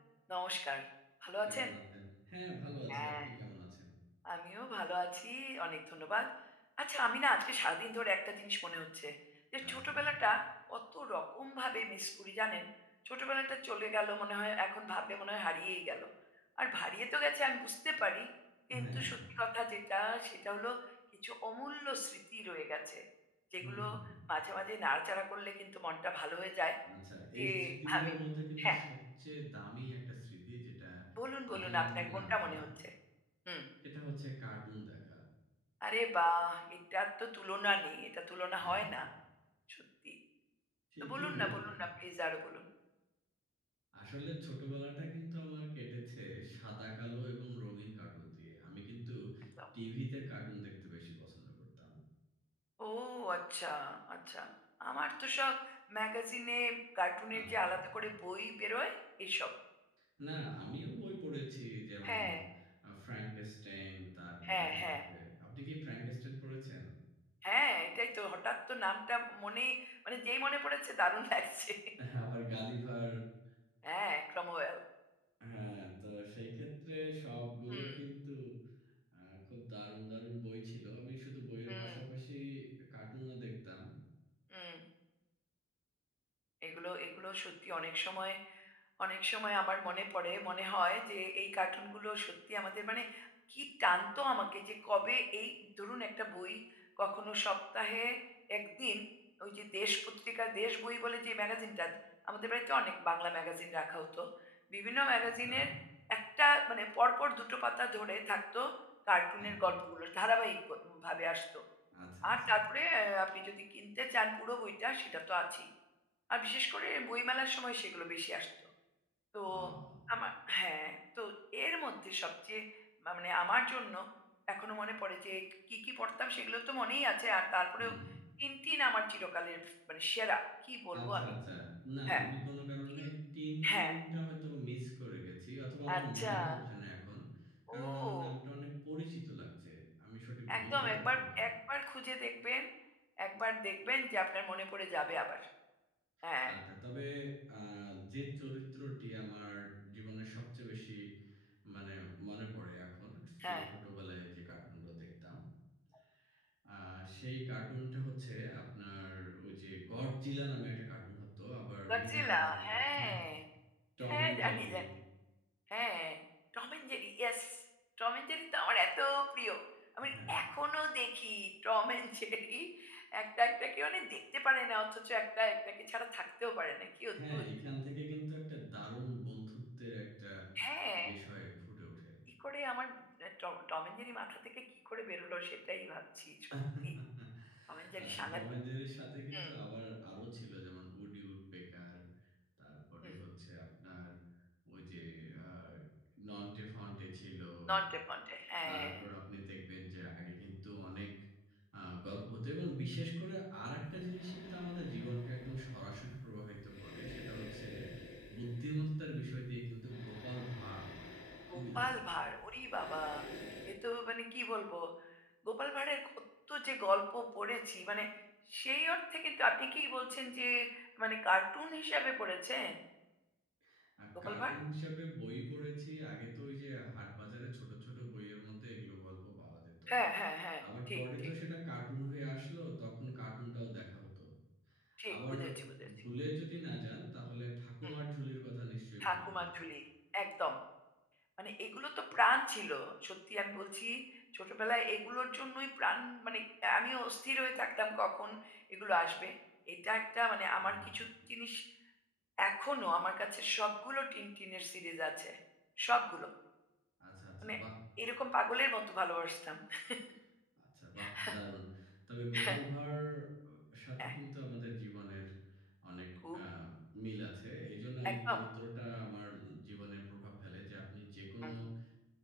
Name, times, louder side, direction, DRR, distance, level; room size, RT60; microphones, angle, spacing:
voice 1, 0.3-0.9 1.2-1.7 2.9-3.3 4.2-6.3 6.8-9.2 9.5-10.4 10.7-12.7 13.0-16.1 16.6-18.3 18.7-20.8 21.2-23.1 23.5-24.0 24.3-26.8 27.4-28.1 28.6-28.8 31.2-32.9 33.5-33.6 35.8-39.1 40.0-40.1 41.0-42.6 49.6-49.7 52.8-54.5 54.8-59.5 62.0-62.4 64.4-65.1 67.4-71.8 73.8-74.8 77.7-78.0 81.7-82.0 84.5-84.8 86.6-88.7 89.0-98.2 98.5-99.1 99.4-100.0 100.2-101.9 102.3-105.7 106.1-108.7 109.1-111.6 112.2-115.7 116.3-118.5 119.3-119.7 120.1-124.1 124.5-125.4 125.7-127.9 128.4-131.2 132.1-132.3 132.9-133.1 133.6-134.0 135.9-136.6 137.7-138.3 140.5-142.7 143.2-145.5 146.2-146.5 153.4-153.7 161.9-163.4 164.1-164.8 165.7-166.2 166.5-167.6 168.0-169.6 170.0-177.4 180.6-181.1 182.4-182.9 183.2-186.4 187.7-188.4 189.3-189.5 193.0-193.1 197.7-199.0 211.5-213.3 213.7-214.9 215.4-216.0 216.5-222.8 224.3-224.5 229.9-230.6 230.9-231.0 235.0-235.2 235.4-235.5 237.8-237.9 239.0-239.8 240.1-240.6 241.4-249.4 249.7-251.6 252.4-255.4 255.8-256.3 257.4-257.6 258.0-260.0 261.0-261.3 262.3-262.6 264.0-264.1 266.2-266.4 268.0-268.4 271.4-271.6, left 1 dB, 10° left, 3 dB, 1.1 m, -38 dB
voice 2, 1.4-3.9 9.6-10.0 18.7-19.2 23.6-24.2 26.9-28.8 29.2-32.7 33.8-35.2 38.6-39.0 40.9-41.7 43.9-52.0 57.3-57.8 60.2-62.4 62.8-66.9 72.0-73.3 75.4-78.6 79.1-84.0 105.4-105.7 109.4-109.6 111.9-112.3 119.4-120.0 127.8-128.1 130.9-141.4 146.2-155.4 156.1-163.2 164.0-164.9 170.0-170.4 177.1-180.5 180.9-182.2 186.5-192.0 192.6-194.2 194.7-195.8 196.2-197.8 198.6-201.1 201.7-210.9 211.5-211.9 223.6-229.9 230.6-234.3 234.7-235.6 235.8-239.5 250.6-250.9 257.0-257.7 260.6-266.1 266.3-272.0, right 1 dB, 65° right, -4 dB, 3.7 m, -46 dB
sound 1, 203.8-213.7, left 2 dB, 75° left, 1.6 m, -52 dB
11.0 x 6.2 x 4.8 m, 0.95 s
head